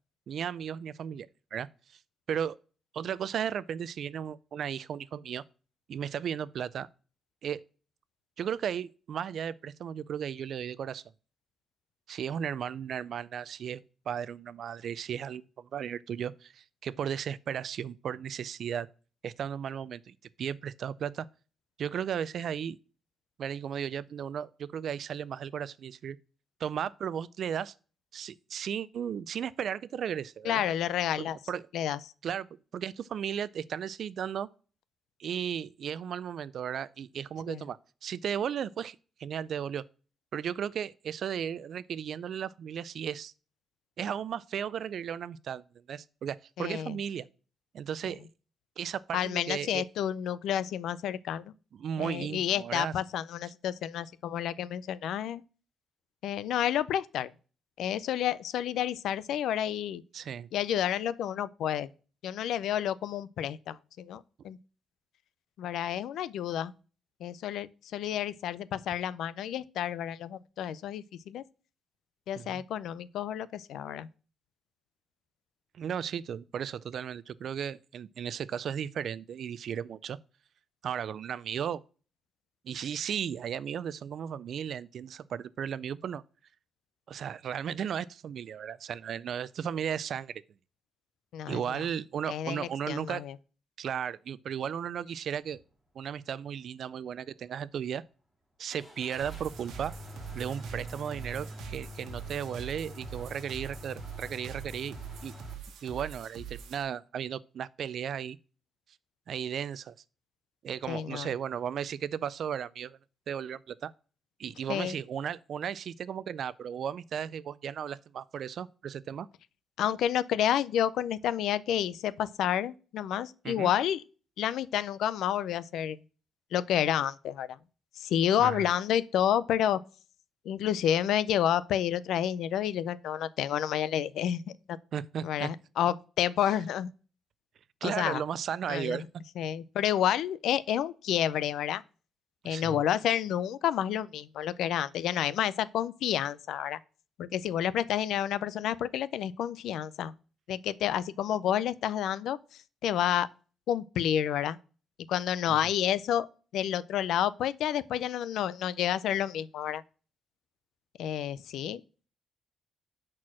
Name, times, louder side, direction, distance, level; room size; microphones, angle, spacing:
voice 1, 0.3-1.7 2.3-2.6 2.9-5.4 5.9-6.9 7.4-7.6 8.4-11.0 12.1-18.9 19.2-21.3 21.8-22.8 23.4-26.2 26.6-27.7 28.1-30.6 31.2-31.6 32.2-32.5 32.7-34.5 35.2-39.8 40.3-43.3 44.0-45.6 45.9-47.3 47.7-48.3 48.8-49.8 51.8-52.9 60.1-60.5 72.4-72.6 75.7-80.2 80.8-81.8 82.6-86.2 87.1-90.4 91.5-93.2 93.8-95.6 96.0-98.0 98.6-99.9 100.3-105.0 105.2-105.3 105.8-108.4 109.3-109.9 110.6-113.0 113.3-113.9 114.4-119.3 123.4-123.7 128.4-128.6 134.9-135.5 137.8-139.0 142.4-142.8, right 8 dB, 55° right, 0.4 m, -35 dB
voice 2, 30.4-31.4 31.7-32.0 37.5-37.6 46.6-47.0 49.1-51.5 52.0-55.4 56.2-57.3 57.8-60.0 60.5-61.9 62.2-64.6 65.6-66.7 67.2-71.4 72.3-74.1 91.3-91.8 92.3-93.4 110.9-111.3 114.7-115.0 119.8-124.0 124.4-126.0 126.5-127.6 128.0-129.8 130.4-134.4 134.7-134.8 135.2-136.9 137.8-138.2 138.7-139.1 139.4-141.8 142.4-146.8 147.2-150.1 150.5-153.3 153.7-154.6 155.1-156.3 156.5-159.8 161.0-161.8, left 10 dB, 85° left, 0.4 m, -30 dB
sound 1, 95.4-95.7 96.1-96.2 98.7-105.5, equal, 5° left, 2.6 m, -45 dB
sound 2, 99.2-106.8, right 8 dB, 85° right, 1.3 m, -44 dB
6.3 x 4.4 x 6.0 m
cardioid pair, 150°, 0 cm